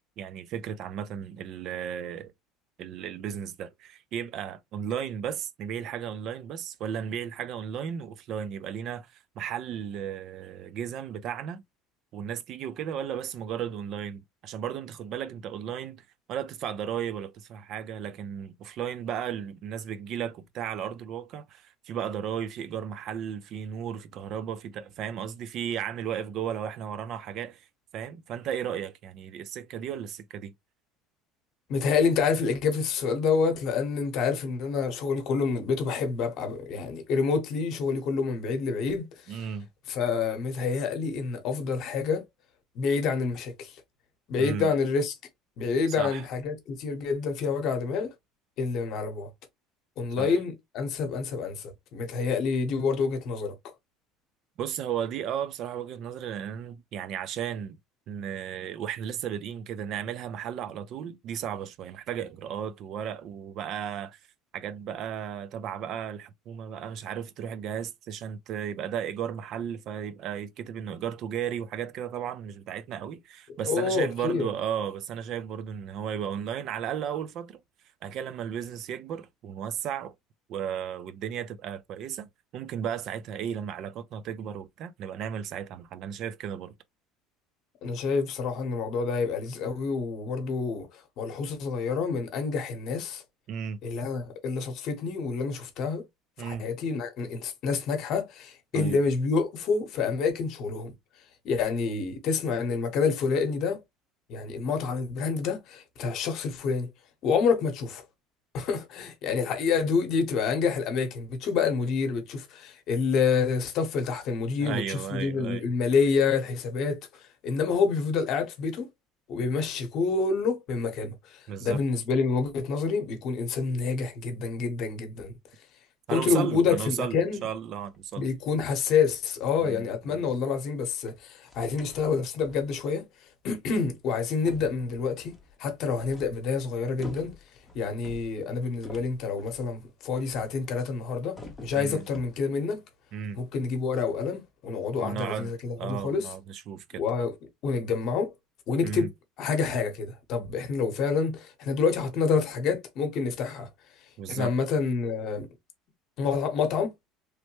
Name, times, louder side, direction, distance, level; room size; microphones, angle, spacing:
voice 1, 0.2-2.3 2.8-11.6 12.1-27.7 27.9-30.5 39.3-39.7 44.4-44.7 46.0-46.2 50.2-50.3 54.6-57.8 58.1-64.2 64.5-77.6 78.0-80.1 80.5-82.3 82.5-86.7 93.5-93.8 96.4-96.7 98.7-99.0 114.6-115.6 121.5-121.8 126.1-127.2 127.4-128.3 129.6-130.2 141.7-142.0 143.1-143.4 145.0-145.5 145.8-147.0 148.8-149.1 154.2-154.5, right 8 dB, 45° right, 0.3 m, -34 dB
voice 2, 31.7-39.4 39.9-42.2 42.7-43.8 44.3-45.2 45.6-48.1 48.6-49.3 50.0-53.5 73.6-74.5 87.8-93.2 93.8-96.0 96.4-100.9 101.4-103.8 104.3-106.9 107.2-108.0 108.5-118.9 119.3-125.3 126.1-127.5 128.2-133.1 133.4-135.3 135.6-137.3 137.7-142.8 143.3-146.3 147.0-147.3 147.6-148.3 148.7-149.1 149.4-153.7 154.3-155.5 156.2-156.9, left 5 dB, 50° left, 0.9 m, -28 dB
sound 1, 127.5-128.3 128.8-128.9 129.3-129.5 129.9-130.0 131.1-131.2 131.5-132.8 133.7-133.8 134.3-140.8 141.1-142.4, left 3 dB, 10° left, 0.7 m, -47 dB
3.1 x 2.1 x 2.9 m
cardioid pair, 155°, 0 cm